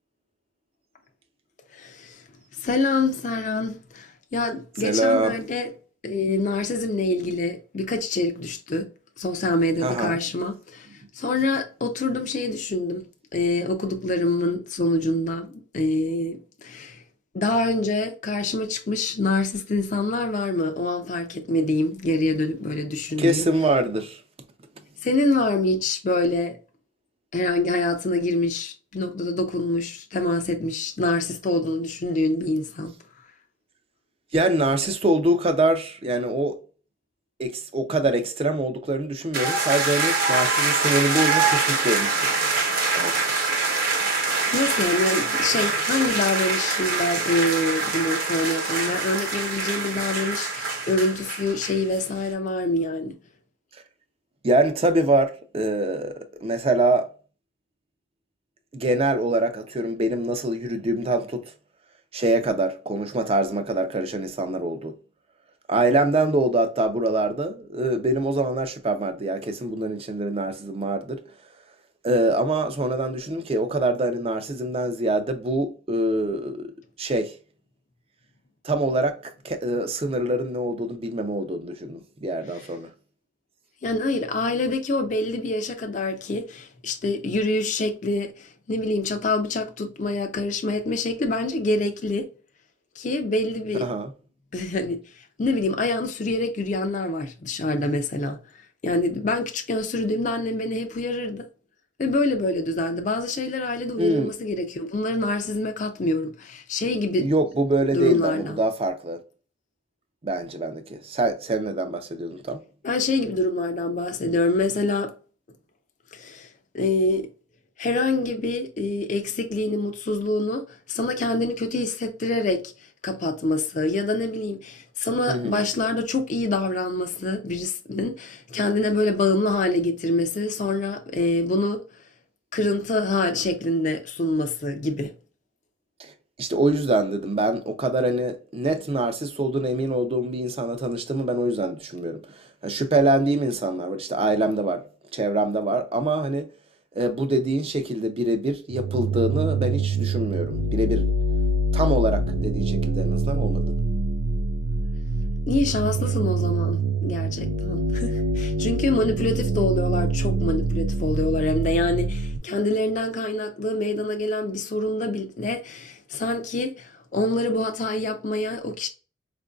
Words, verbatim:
Selam Serhan. Ya Selam. geçenlerde e, narsizmle ilgili birkaç içerik düştü sosyal medyada Aha. karşıma. Sonra oturdum şeyi düşündüm. E, okuduklarımın sonucunda e, daha önce karşıma çıkmış narsist insanlar var mı? O an fark etmediğim, geriye dönüp böyle düşündüğüm. Kesin vardır. Senin var mı hiç böyle herhangi hayatına girmiş, bir noktada dokunmuş, temas etmiş, narsist olduğunu düşündüğün bir insan? Yani narsist olduğu kadar yani o eks- o kadar ekstrem olduklarını düşünmüyorum. Sadece hani narsizmin sınırını bulmak kesinlikle olmuştur. Nasıl yani? Yani şey, hangi davranışıyla e, bunu söylüyorsun? Yani örnek verebileceğim bir davranış, örüntüsü, şeyi vesaire var mı yani? Yani tabii var. Ee, mesela genel olarak atıyorum benim nasıl yürüdüğümden tut şeye kadar, konuşma tarzıma kadar karışan insanlar oldu. Ailemden de oldu hatta buralarda. Ee, benim o zamanlar şüphem vardı ya, kesin bunların içinde bir narsizm vardır. Ee, ama sonradan düşündüm ki o kadar da hani narsizmden ziyade bu e, şey tam olarak ke- e, sınırların ne olduğunu bilmeme olduğunu düşündüm bir yerden sonra. Yani hayır, ailedeki o belli bir yaşa kadar ki işte yürüyüş şekli, ne bileyim çatal bıçak tutmaya, karışma etme şekli bence gerekli ki belli bir Aha. hani ne bileyim ayağını sürüyerek yürüyenler var dışarıda mesela. Yani ben küçükken sürdüğümde annem beni hep uyarırdı. Ve böyle böyle düzeldi. Bazı şeyler ailede Hmm. uyarılması gerekiyor. Bunları narsizme katmıyorum. Şey gibi Yok, bu böyle değildi ama bu durumlarda. daha farklı bence bendeki. Sen, sen neden bahsediyordun tam? Ben şey gibi durumlardan bahsediyorum. Mesela e, herhangi bir e, eksikliğini, mutsuzluğunu sana kendini kötü hissettirerek kapatması ya da ne bileyim sana Hmm. başlarda çok iyi davranması birisinin kendine böyle bağımlı hale getirmesi, sonra e, bunu kırıntı hal şeklinde sunması gibi. İşte o yüzden dedim, ben o kadar hani net narsist olduğunu emin olduğum bir insanla tanıştığımı ben o yüzden düşünmüyorum. Ha, şüphelendiğim insanlar var, işte ailemde var, çevremde var ama hani e, bu dediğin şekilde birebir yapıldığını ben hiç düşünmüyorum. Birebir tam olarak dediğin şekilde en azından olmadı. İyi, şanslısın o zaman gerçekten. Çünkü manipülatif de oluyorlar, çok manipülatif oluyorlar hem de yani kendilerinden kaynaklı meydana gelen bir sorunda bile sanki onları bu hatayı yapmaya, o kişi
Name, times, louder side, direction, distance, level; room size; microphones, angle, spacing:
voice 1, 1.7-2.2 2.6-5.7 6.0-8.9 9.2-10.9 11.1-13.1 13.3-17.0 17.3-23.4 25.0-26.6 27.3-32.9 44.5-53.1 82.5-82.7 83.8-92.3 93.0-93.9 94.5-95.0 95.4-98.4 98.8-101.5 102.0-107.3 107.9-108.6 112.8-115.1 116.1-116.5 116.7-117.3 117.8-122.7 123.0-131.8 132.5-135.1 155.5-168.9, left 2 dB, 40° left, 0.4 m, -25 dB
voice 2, 4.8-5.4 9.8-10.2 23.2-24.2 34.3-36.6 37.4-42.3 42.9-43.2 44.2-44.5 54.4-57.1 58.7-61.4 62.1-64.9 65.7-71.2 72.0-76.7 77.0-77.3 78.6-79.2 79.4-82.9 93.8-94.1 104.0-104.3 107.2-109.2 110.2-112.6 125.3-125.6 136.0-136.1 136.4-144.8 145.1-146.5 146.9-151.0 151.7-153.7, right 1 dB, 30° right, 0.4 m, -24 dB
sound 1, 39.3-52.0, right 3 dB, 50° right, 0.9 m, -24 dB
sound 2, 148.7-162.4, right 2 dB, 85° right, 0.4 m, -25 dB
4.5 x 2.5 x 2.2 m
head